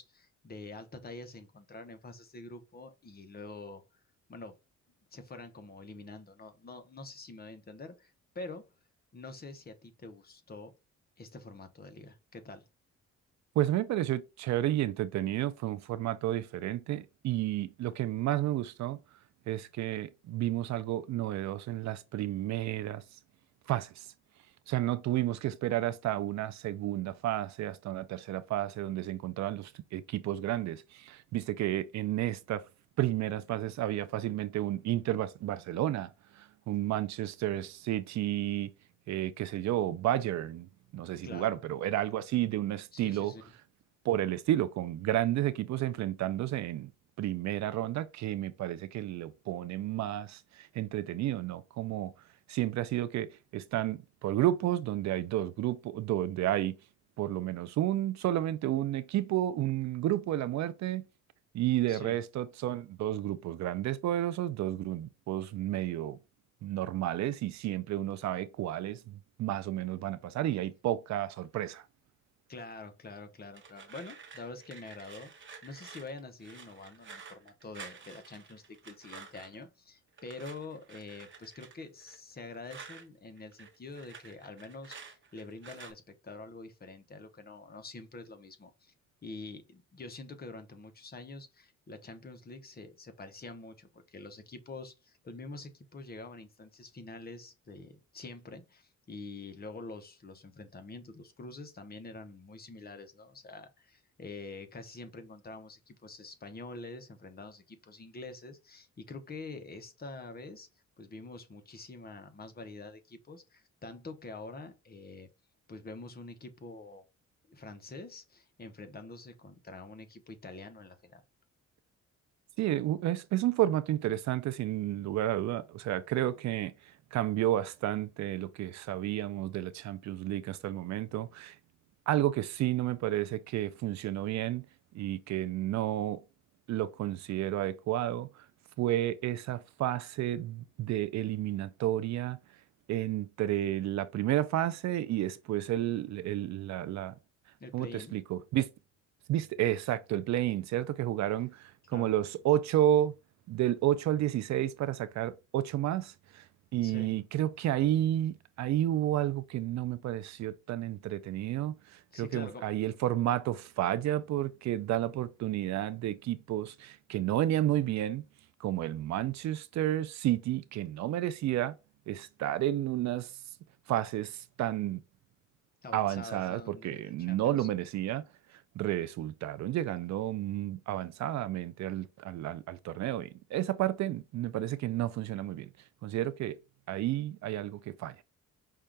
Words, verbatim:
de alta talla se encontraran en fases de grupo y luego, bueno, se fueran como eliminando. No, no, no sé si me doy a entender, pero no sé si a ti te gustó este formato de liga. ¿Qué tal? Pues a mí me pareció chévere y entretenido, fue un formato diferente y lo que más me gustó es que vimos algo novedoso en las primeras fases. O sea, no tuvimos que esperar hasta una segunda fase, hasta una tercera fase donde se encontraban los equipos grandes. Viste que en estas primeras fases había fácilmente un Inter Bar- Barcelona, un Manchester City, eh, qué sé yo, Bayern, no sé si Claro. jugaron, pero era algo así de un Sí, sí, estilo sí. por el estilo, con grandes equipos enfrentándose en primera ronda, que me parece que lo pone más entretenido, ¿no? Como siempre ha sido que están por grupos, donde hay dos grupos, donde hay por lo menos un, solamente un equipo, un grupo de la muerte, y de Sí. resto son dos grupos grandes poderosos, dos grupos medio normales, y siempre uno sabe cuáles más o menos van a pasar, y hay poca sorpresa. Claro, claro, claro, claro. Bueno, la verdad es que me agradó. No sé si vayan a seguir innovando en el formato de, de la Champions League del siguiente año, pero eh, pues creo que se agradecen en el sentido de que al menos le brindan al espectador algo diferente, algo que no, no siempre es lo mismo. Y yo siento que durante muchos años la Champions League se, se parecía mucho, porque los equipos, los mismos equipos llegaban a instancias finales de siempre y luego los, los enfrentamientos, los cruces también eran muy similares, ¿no? O sea, eh, casi siempre encontrábamos equipos españoles enfrentados a equipos ingleses y creo que esta vez pues vimos muchísima más variedad de equipos, tanto que ahora eh, pues vemos un equipo francés enfrentándose contra un equipo italiano en la final. Sí, u- es, es un formato interesante sin lugar a duda. O sea, creo que cambió bastante lo que sabíamos de la Champions League hasta el momento. Algo que sí no me parece que funcionó bien y que no lo considero adecuado fue esa fase de eliminatoria entre la primera fase y después el, el- la, la- El ¿cómo te play-in, explico? ¿Viste? ¿Viste? Exacto, el play-in, ¿cierto? Que jugaron como claro. los ocho, del ocho al dieciséis para sacar ocho más. Sí, Y creo que ahí, ahí hubo algo que no me pareció tan entretenido. Creo sí, que claro. ahí el formato falla porque da la oportunidad de equipos que no venían muy bien, como el Manchester City, que no merecía estar en unas fases tan Avanzadas avanzadas en, porque en no lo Champions. merecía, resultaron llegando mm, avanzadamente al, al- al- al torneo. Y esa parte me parece que no funciona muy bien. Considero que ahí hay algo que falla.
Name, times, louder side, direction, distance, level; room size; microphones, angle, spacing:
voice 1, 0.0-3.8 4.3-4.6 5.1-8.7 9.1-10.7 11.2-12.6 41.2-41.6 42.9-43.4 61.9-62.2 72.5-88.9 89.2-110.7 111.0-115.3 115.7-117.0 117.5-121.2 147.6-148.2 151.9-152.1 156.8-157.1 162.1-162.7 175.8-177.7, left 3 dB, 30° left, 0.9 m, -46 dB
voice 2, 13.6-19.0 19.5-23.0 23.7-24.1 24.7-32.6 33.0-38.7 39.1-43.3 44.0-46.9 47.2-52.1 52.5-56.8 57.2-61.0 61.5-66.2 66.6-71.8 122.6-131.6 132.1-134.7 134.9-136.2 136.7-138.5 138.8-142.4 142.9-147.1 147.7-148.7 149.3-153.2 153.5-156.5 156.7-168.2 168.6-171.8 172.1-173.3 173.9-175.0 175.9-178.2 178.5-185.7 186.0-186.6 186.9-188.2, right 13 dB, 65° right, 0.5 m, -31 dB
sound 1, 73.5-79.6 80.2-83.1 83.4-85.9, right 5 dB, 40° right, 1.1 m, -51 dB
5.5 x 2.4 x 3.3 m
cardioid pair, 90°, 30 cm